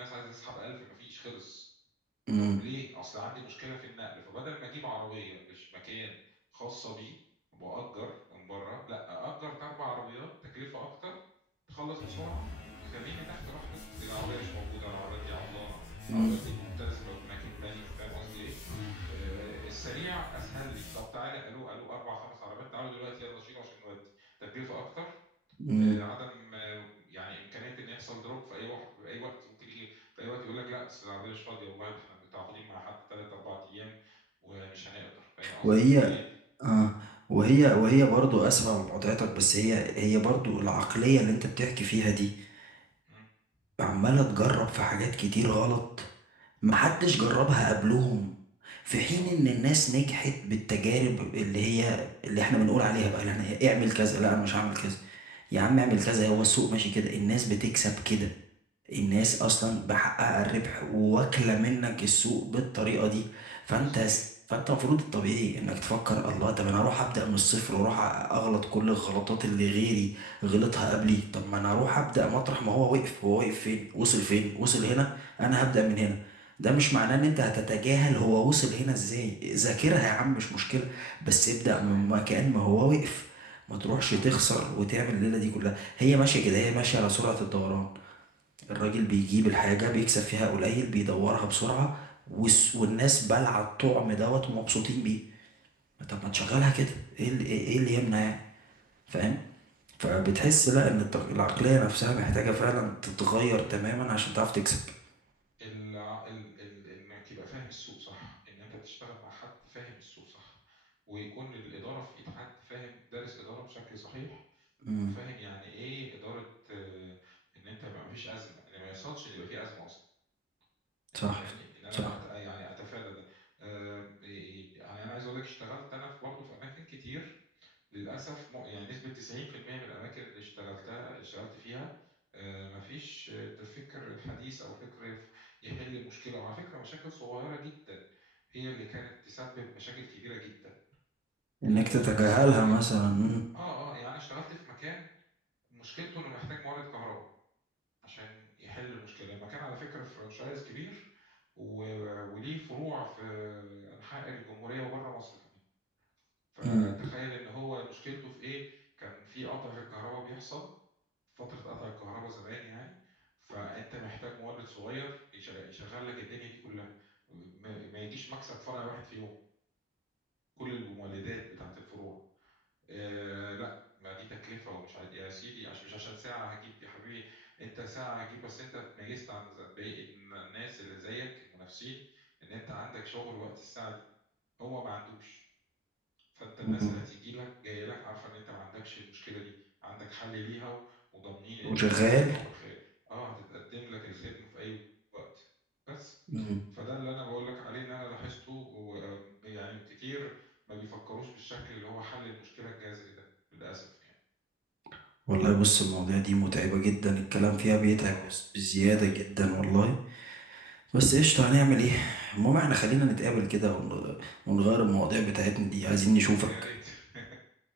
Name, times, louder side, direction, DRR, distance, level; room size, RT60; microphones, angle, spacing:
voice 1, 0.0-1.6 2.4-6.2 6.5-7.1 7.5-11.2 11.7-12.5 12.8-25.2 25.7-35.7 36.0-36.2 43.1-43.3 46.8-47.0 49.1-49.3 56.3-56.5 59.1-59.4 63.8-64.2 77.0-77.2 81.8-82.0 84.0-84.3 96.2-96.6 100.4-100.6 105.6-114.7 114.9-120.0 121.1-127.3 127.6-131.9 132.3-140.7 141.7-143.0 143.5-145.1 145.7-147.2 148.0-155.3 156.5-160.7 161.3-169.3 170.6-172.5 172.9-173.7 174.0-184.0 184.6-185.4 186.3-189.5 189.8-194.8 195.1-195.4 195.9-203.2 203.5-204.1 207.9-208.3 208.9-209.2 216.4-217.3, right 1 dB, 75° right, -8 dB, 1.1 m, -44 dB
voice 2, 2.3-2.6 16.1-16.4 25.6-26.0 35.4-36.1 36.6-42.7 43.8-46.1 46.6-48.3 48.6-58.3 58.9-64.2 64.5-88.2 88.7-95.2 96.1-98.3 99.1-99.4 100.0-104.8 114.8-115.1 121.1-121.4 121.9-122.1 141.6-143.4 156.6-156.9 186.7-186.9 191.6-192.4 196.3-196.6 205.3-216.5, right 3 dB, 55° right, 4 dB, 0.3 m, -27 dB
sound 1, 12.0-21.0, left 2 dB, 75° left, 0.4 m, -43 dB
2.5 x 2.3 x 2.2 m, 0.66 s
head